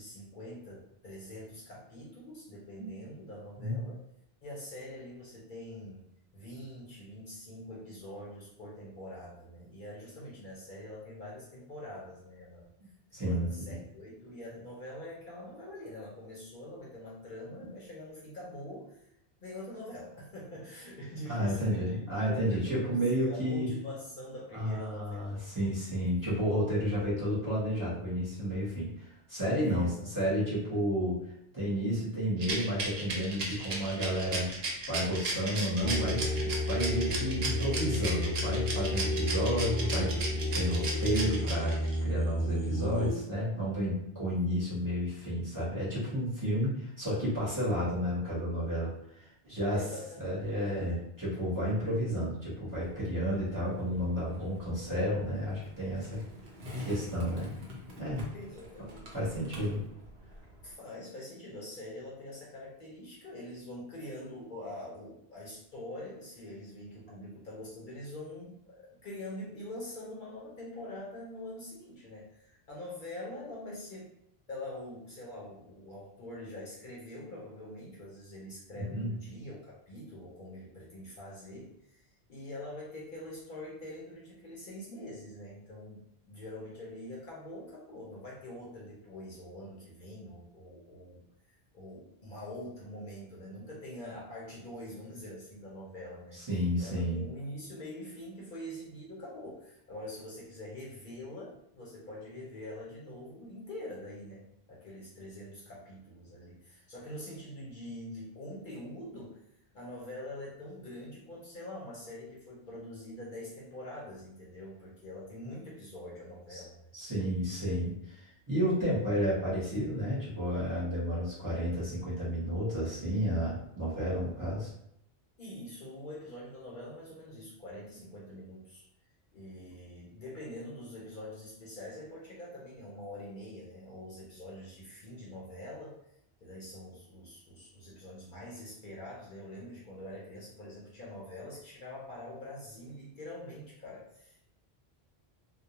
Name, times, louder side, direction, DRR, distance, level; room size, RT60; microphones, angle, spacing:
voice 1, 0.0-4.1 4.4-12.7 13.2-19.1 19.4-25.4 29.6-30.3 44.3-44.8 49.7-50.5 58.3-59.9 60.6-74.1 74.5-91.2 91.5-96.4 96.8-109.4 109.7-116.8 125.4-128.8 129.3-136.0 136.4-144.4, left 1 dB, 60° left, -5 dB, 0.7 m, -44 dB
voice 2, 13.1-13.8 21.3-23.7 24.5-31.2 31.5-34.5 34.9-49.8 50.2-56.2 56.8-57.5 58.0-58.2 59.1-59.8 78.7-79.1 96.5-97.2 116.5-116.6 116.9-124.7, equal, 20° right, -9 dB, 0.9 m, -31 dB
Rattle, 32.4-41.9, right 3 dB, 50° right, 0.5 m, -35 dB
sound 1, 35.8-43.1, left 1 dB, 15° left, 0.6 m, -32 dB
Skateboard, 52.7-60.7, left 1 dB, 75° right, 0.9 m, -47 dB
2.2 x 2.1 x 2.8 m, 0.77 s
omnidirectional pair, 1.0 m